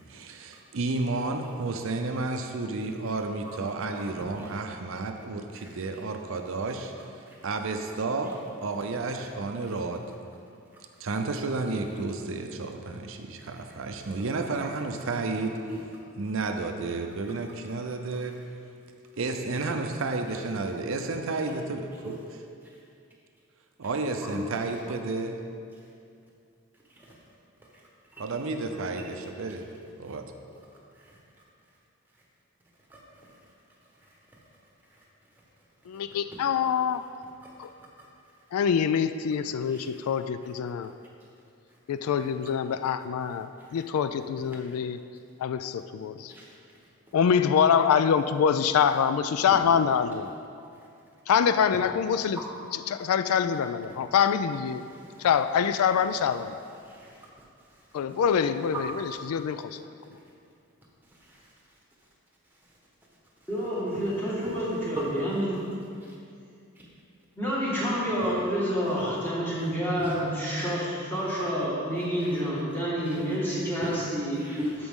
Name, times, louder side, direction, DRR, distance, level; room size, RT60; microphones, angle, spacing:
voice 1, 0.0-6.9 7.4-8.4 8.6-10.0 11.0-15.5 16.2-18.4 19.2-22.2 23.8-25.4 28.2-29.7 30.0-30.2, right 3 dB, 65° right, 5 dB, 0.5 m, -31 dB
voice 2, 32.9-33.4 34.0-34.1 37.4-37.7 38.0-38.1 39.7-39.9 41.7-41.8 43.6-43.8 46.3-46.5 52.4-52.5 54.9-55.3 56.3-56.4 56.8-57.3 57.7-58.2 58.7-58.8 61.1-61.5 63.4-63.5 63.9-64.1 64.4-64.5 64.9-65.1 65.5-65.6 66.0-66.1 68.2-68.3 69.6-69.7 70.0-70.1 70.6-70.7 72.2-72.4 73.0-74.7, equal, 10° right, -4 dB, 1.3 m, -40 dB
voice 3, 35.9-37.0 37.6-37.7 38.5-40.9 41.9-45.0 45.4-46.3 47.1-50.3 51.3-52.4 52.9-54.8 55.2-56.6 57.9-59.8, left 7 dB, 80° left, 11 dB, 0.3 m, -25 dB
voice 4, 63.5-65.5 67.4-74.4, equal, 10° left, -7 dB, 1.7 m, -28 dB
13.0 x 5.2 x 3.7 m, 2.4 s
head